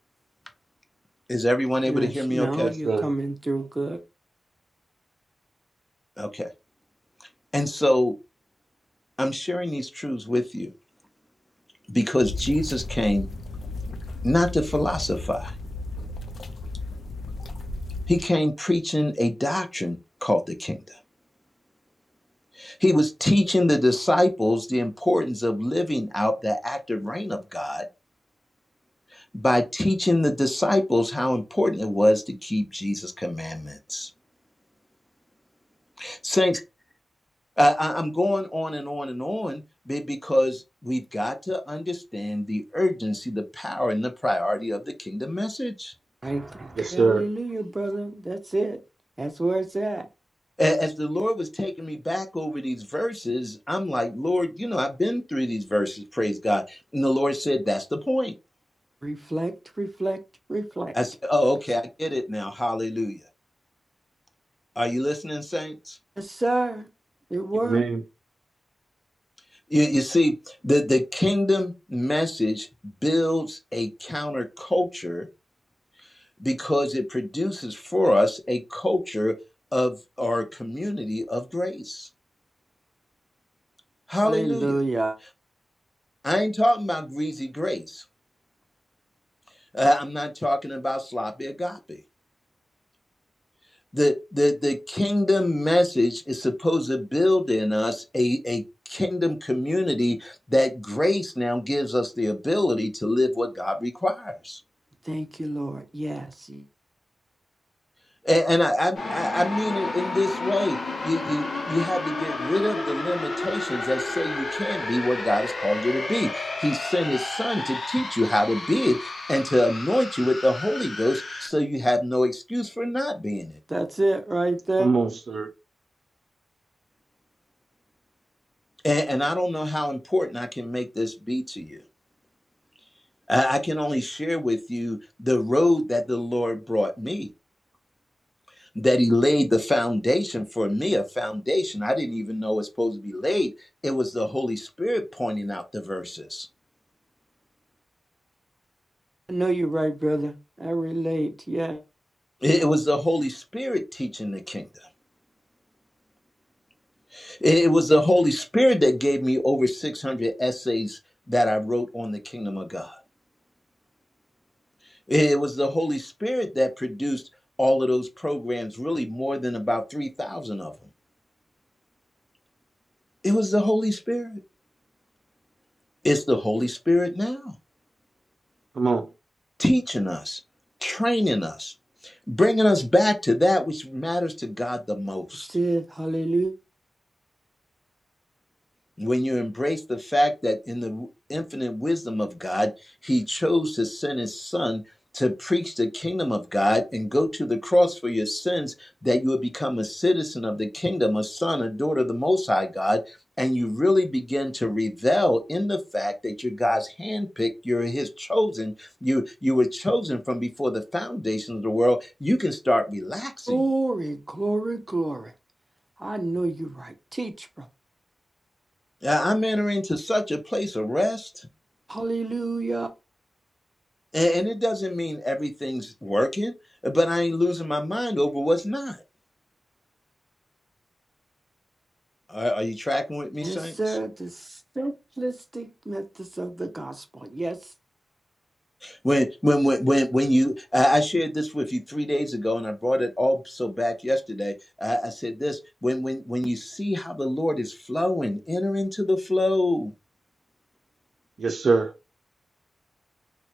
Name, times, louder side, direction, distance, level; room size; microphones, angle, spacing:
voice 1, 1.3-2.7 6.2-6.5 7.5-8.2 9.2-10.7 11.9-13.3 14.2-15.5 18.1-21.0 22.6-27.9 29.1-34.1 36.0-36.6 37.6-45.9 50.6-58.3 60.9-63.2 64.8-66.0 69.7-72.7 73.0-75.3 76.4-79.3 79.7-82.1 84.1-84.8 86.2-88.0 89.7-92.0 93.9-104.6 108.2-110.8 111.0-123.6 128.8-131.8 133.3-137.3 138.7-143.5 143.8-146.5 152.4-154.7 157.1-161.0 161.3-163.0 165.1-167.2 167.6-170.7 173.2-174.4 176.0-177.5 179.6-180.4 180.8-181.7 182.0-185.5 189.0-192.7 193.0-194.8 195.1-213.6 219.0-221.5 224.1-226.5 226.8-229.0 232.3-233.7 238.8-249.9, left 1 dB, 15° left, 0.6 m, -25 dB
voice 2, 1.9-4.0 46.2-48.8 49.2-50.1 59.0-60.2 60.5-60.9 66.2-66.9 67.3-67.8 84.2-85.2 105.0-106.7 123.7-124.9 149.3-151.8 185.4-186.5 213.5-215.3 216.0-217.7 221.9-222.9 233.4-237.0 237.2-237.6, right 2 dB, 20° right, 0.7 m, -28 dB
voice 3, 2.6-3.1 46.8-47.3 67.6-68.0 124.8-125.5 178.7-179.1 251.4-251.9, right 4 dB, 65° right, 0.5 m, -23 dB
sound 1, 12.2-18.2, left 2 dB, 90° left, 0.5 m, -34 dB
sound 2, 109.0-121.5, left 2 dB, 60° left, 0.8 m, -32 dB
3.1 x 2.2 x 4.2 m
wide cardioid pair, 100°, 0 cm